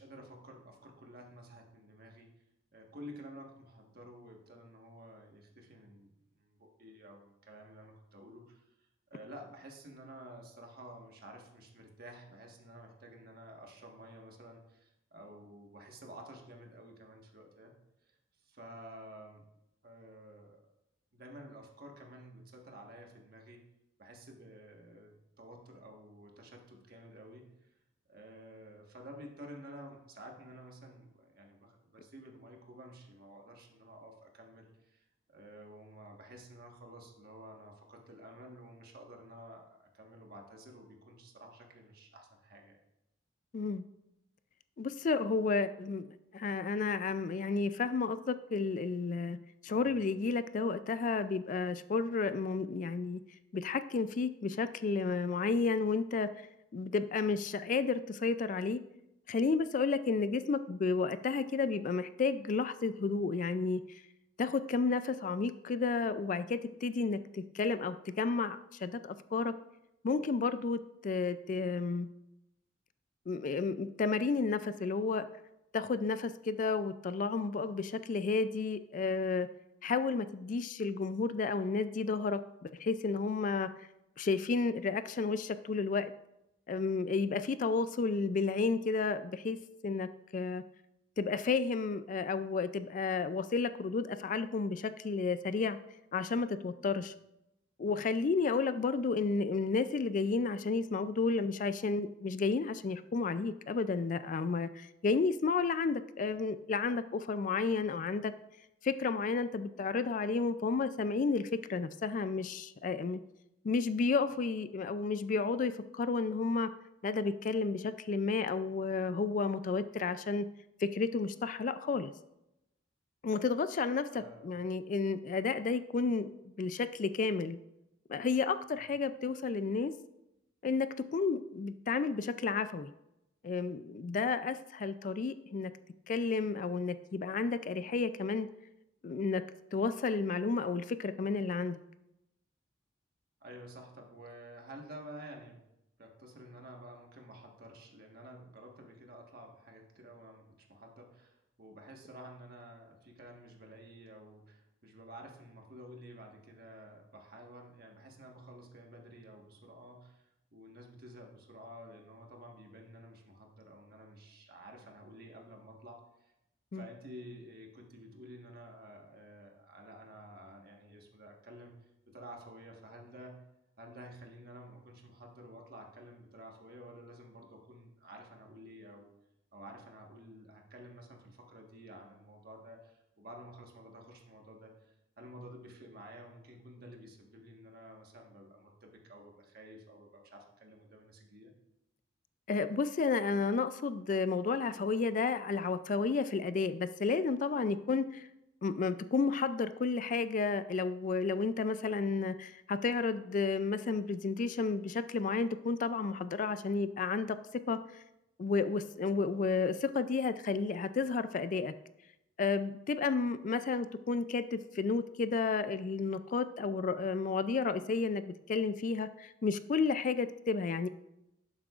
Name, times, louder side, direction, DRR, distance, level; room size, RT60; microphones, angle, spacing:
voice 1, 0.0-2.3 2.7-8.7 9.1-17.8 18.0-18.1 18.4-19.4 19.8-20.6 21.1-23.6 24.0-27.7 28.1-42.8 49.7-49.9 124.1-124.6 128.8-128.9 143.4-145.6 146.0-166.3 166.7-173.4 173.8-179.1 179.5-191.5, equal, 55° right, 1 dB, 1.4 m, -51 dB
voice 2, 43.5-43.8 44.8-49.4 49.6-53.2 53.5-56.3 56.7-58.8 59.3-64.0 64.4-69.5 70.0-72.1 73.3-75.3 75.7-79.5 79.8-83.9 84.2-86.1 86.7-90.6 91.2-95.8 96.1-97.1 97.8-108.3 108.8-113.2 113.6-116.7 117.0-120.5 120.8-122.1 123.2-126.3 126.6-127.6 128.1-129.9 130.6-132.9 133.4-135.7 136.1-138.5 139.0-139.4 139.7-141.8 166.7-166.8 192.5-198.3 198.6-207.4 207.7-207.8 208.4-211.7 212.4-220.9, left 4 dB, 45° left, 13 dB, 0.3 m, -32 dB
11.5 x 7.4 x 2.4 m, 0.86 s
head